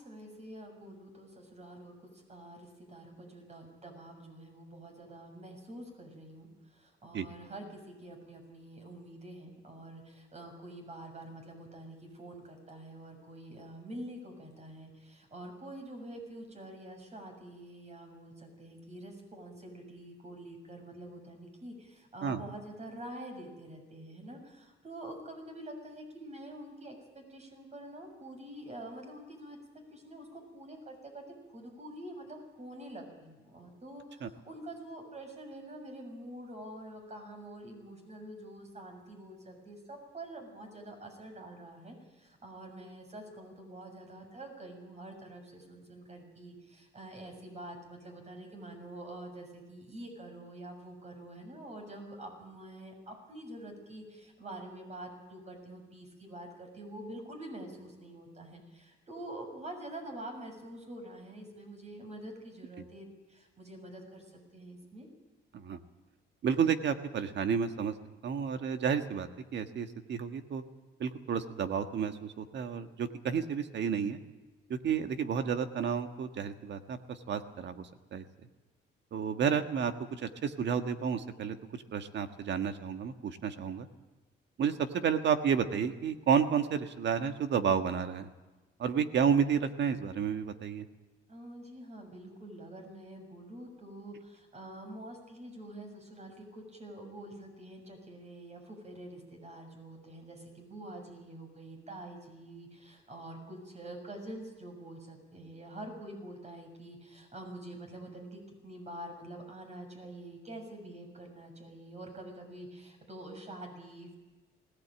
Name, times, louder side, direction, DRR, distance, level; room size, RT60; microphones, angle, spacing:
voice 1, 0.0-29.6 29.9-65.1 91.3-114.2, right 1 dB, 35° right, 4 dB, 6.9 m, -46 dB
voice 2, 66.4-67.9 68.2-70.6 71.0-74.2 74.7-78.2 79.1-83.9 84.6-88.3 88.8-90.8, right 7 dB, 65° right, 7 dB, 1.6 m, -31 dB
20.5 x 17.5 x 8.8 m, 1.2 s
cardioid pair, 90°, 20 cm